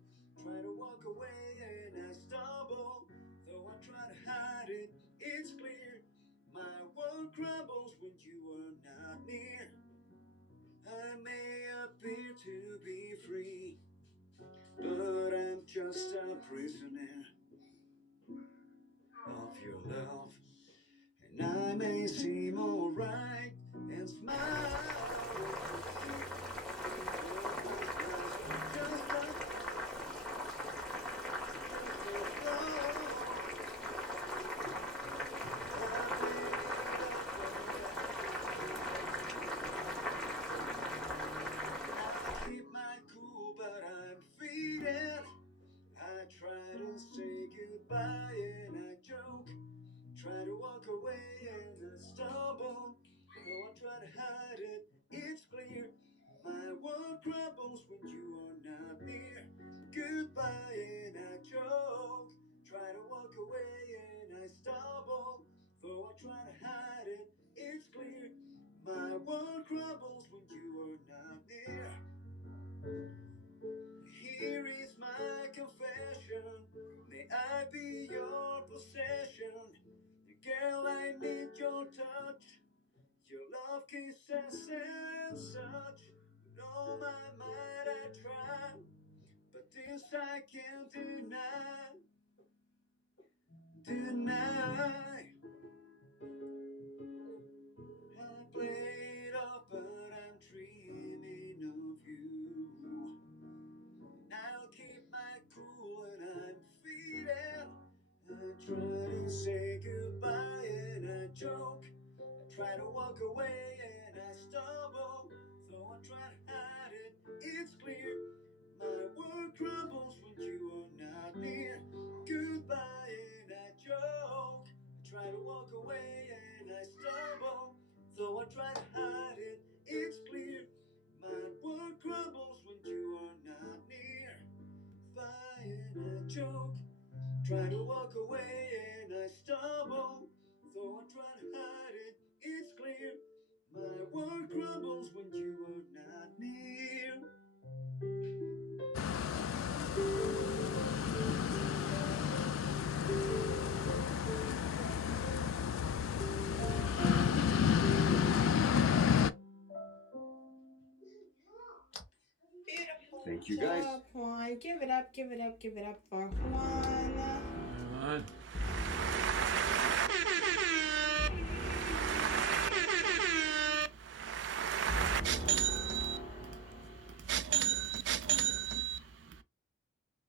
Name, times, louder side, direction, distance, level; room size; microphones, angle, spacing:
voice 1, 0.0-82.7 82.9-92.0 93.5-143.4 143.7-162.0 162.5-164.0, left 1 dB, 60° left, 1.5 m, -43 dB
Boiling, 24.3-42.5, left 1 dB, 5° left, 0.9 m, -40 dB
sound 1, 148.9-159.3, left 7 dB, 90° left, 0.3 m, -32 dB
voice 2, 162.7-163.3 163.6-170.6 170.9-173.6 174.9-177.3, left 1 dB, 30° left, 0.6 m, -39 dB
voice 3, 167.6-179.4, right 9 dB, 65° right, 0.3 m, -33 dB
5.3 x 2.0 x 2.2 m
head